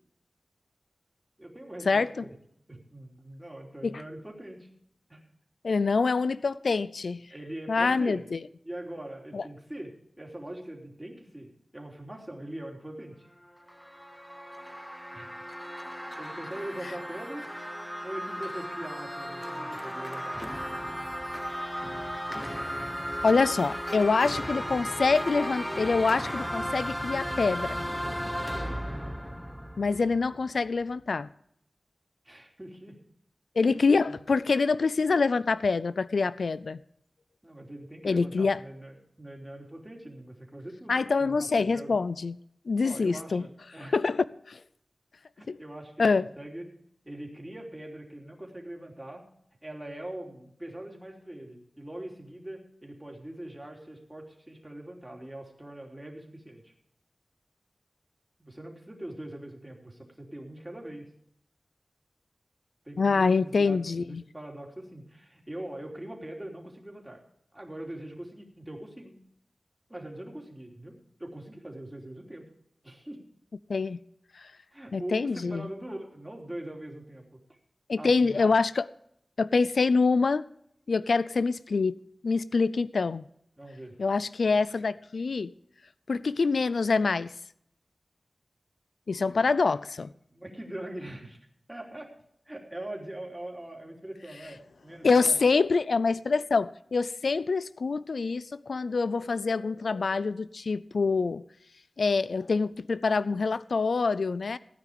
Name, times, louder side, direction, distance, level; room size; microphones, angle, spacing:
voice 1, 1.4-2.3 2.7-4.7 5.1-5.2 7.3-8.3 8.6-9.9 10.2-13.3 15.1-15.3 16.2-17.5 18.0-20.4 32.2-33.0 34.1-34.2 37.4-42.1 42.8-44.0 45.4-46.6 47.0-49.3 49.6-56.7 58.4-61.0 62.8-67.2 67.5-69.2 69.9-72.4 72.8-73.2 74.7-77.2 78.0-78.5 83.6-83.9 90.3-91.4 91.7-92.1 92.5-95.4, right 1 dB, 15° right, 3.2 m, -42 dB
voice 2, 5.6-7.2 7.7-8.4 9.3-9.4 23.2-27.9 29.8-31.3 33.6-36.8 38.0-38.6 40.9-42.4 42.7-43.4 43.9-44.6 45.5-45.6 46.0-46.3 63.0-64.2 73.7-74.0 74.4-74.5 74.9-75.7 77.9-78.8 79.4-80.4 80.9-83.2 84.0-85.5 86.1-87.3 89.1-90.1 95.0-101.4 102.0-104.6, left 4 dB, 90° left, 0.4 m, -25 dB
sound 1, 13.4-30.4, equal, ahead, 1.2 m, -35 dB
16.0 x 9.5 x 5.0 m
wide cardioid pair, 85°, 0 cm